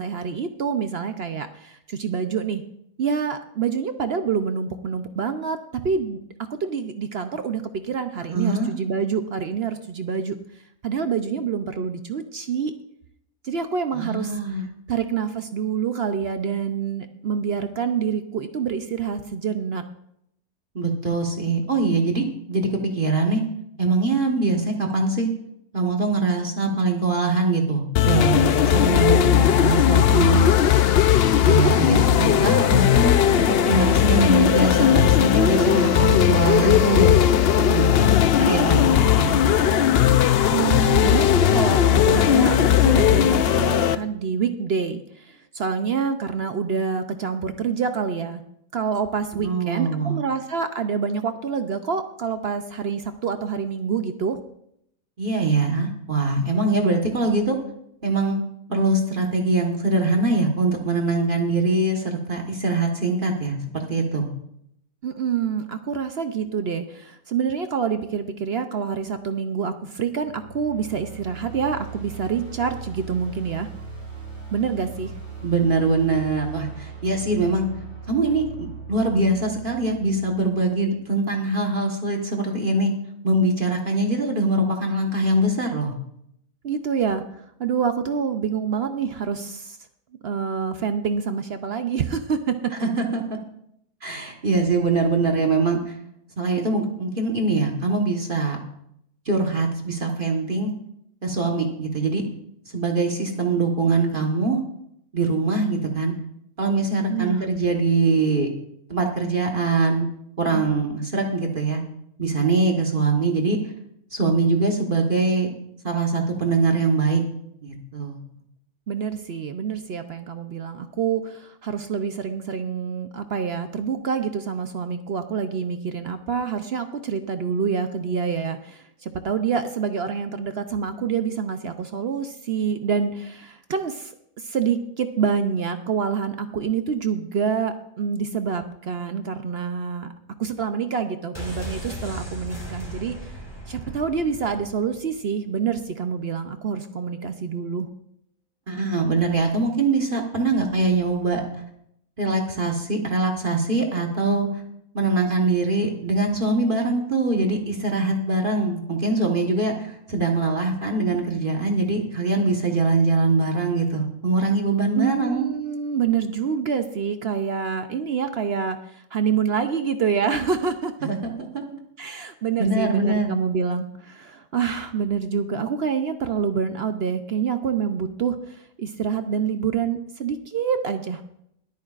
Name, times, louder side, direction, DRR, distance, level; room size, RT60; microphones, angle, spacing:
voice 1, 0.0-2.6 3.0-5.6 5.8-6.2 6.5-10.4 10.8-12.7 13.4-14.3 14.9-19.8 40.5-48.4 48.7-54.4 65.0-73.7 74.5-75.1 86.6-87.2 87.6-89.8 90.2-92.5 107.1-107.4 110.4-110.6 118.9-140.1 140.4-143.2 143.7-147.9 164.9-170.9 172.0-181.2, right 6 dB, 55° right, 8 dB, 0.7 m, -26 dB
voice 2, 8.3-8.7 13.9-14.7 20.7-23.4 23.8-25.3 25.7-30.5 31.4-39.4 49.4-50.2 55.2-57.6 58.0-58.4 58.7-64.3 75.4-77.7 78.1-82.9 83.2-85.9 92.8-93.4 94.0-95.9 96.4-98.6 99.2-100.7 101.2-102.2 102.7-104.6 105.1-106.1 106.6-108.5 108.9-110.1 110.4-111.8 112.2-113.6 114.1-115.5 115.8-117.2 117.6-118.2 148.7-151.4 152.2-154.5 154.9-165.5 171.0-171.2 171.5-171.6 172.6-173.3, right 3 dB, 35° right, 1 dB, 1.5 m, -23 dB
sound 1, 28.0-44.0, left 10 dB, 70° left, 0.5 m, -17 dB
sound 2, 70.0-81.1, right 4 dB, 10° right, 4.4 m, -39 dB
sound 3, 141.3-145.1 145.4-145.5, equal, 15° left, 2.4 m, -37 dB
22.0 x 9.1 x 2.5 m, 0.74 s
omnidirectional pair, 1.5 m